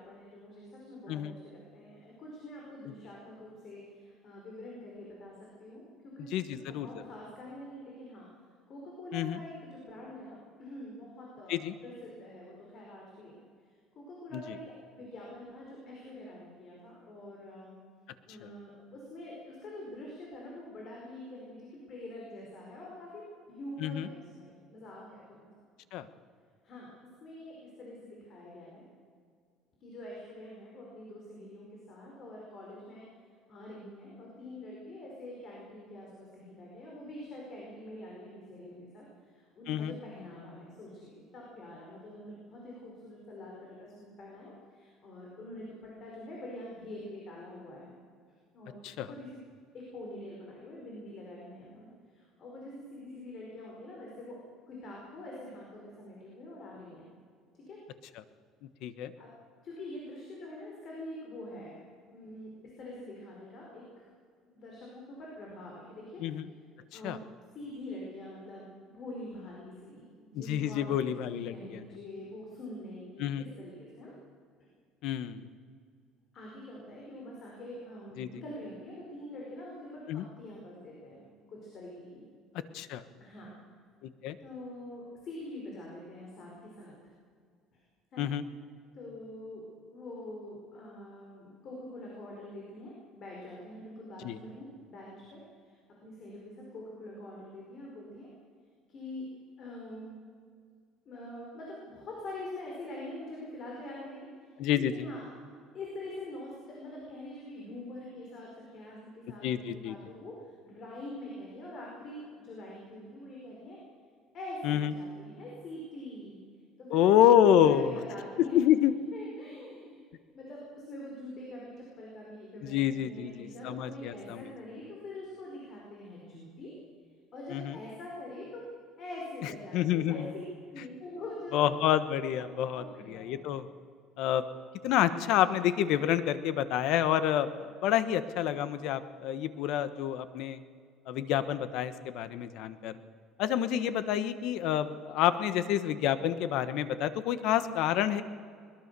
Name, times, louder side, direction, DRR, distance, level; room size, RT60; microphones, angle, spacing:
voice 1, 0.0-8.3 8.7-13.4 13.9-17.8 18.2-25.5 26.6-26.9 27.2-28.8 29.8-33.1 33.5-41.1 41.3-47.9 48.5-49.4 49.7-54.4 54.7-57.1 57.7-57.8 59.2-59.3 59.6-64.1 64.4-66.2 66.9-67.2 67.5-74.1 76.3-82.2 83.2-83.6 84.4-86.9 87.7-87.8 88.1-88.3 88.9-98.3 98.9-99.3 99.6-100.2 101.0-105.3 105.7-113.8 114.3-116.4 116.8-118.6 119.1-120.0 120.3-126.8 127.3-128.7 129.0-130.4 130.7-131.7 132.4-132.5 132.7-133.5, left 1 dB, 40° left, -2 dB, 4.9 m, -45 dB
voice 2, 6.3-6.9 9.1-9.4 11.5-11.7 14.3-14.4 23.8-24.1 25.9-26.1 39.7-39.9 48.8-49.1 58.8-59.1 66.2-66.5 67.0-67.2 70.3-71.5 73.2-73.4 75.0-75.4 78.2-78.3 80.1-80.2 82.7-83.0 84.2-84.4 88.2-88.4 94.2-94.4 104.6-105.1 109.4-110.0 114.6-114.9 116.9-118.0 118.5-118.9 122.6-124.4 127.5-127.8 129.7-130.3 131.5-133.7 134.2-134.4 134.8-140.6 141.1-142.9 143.4-148.2, left 10 dB, 65° left, 13 dB, 1.2 m, -28 dB
22.0 x 20.5 x 6.9 m, 2.1 s
cardioid pair, 155°, 0 cm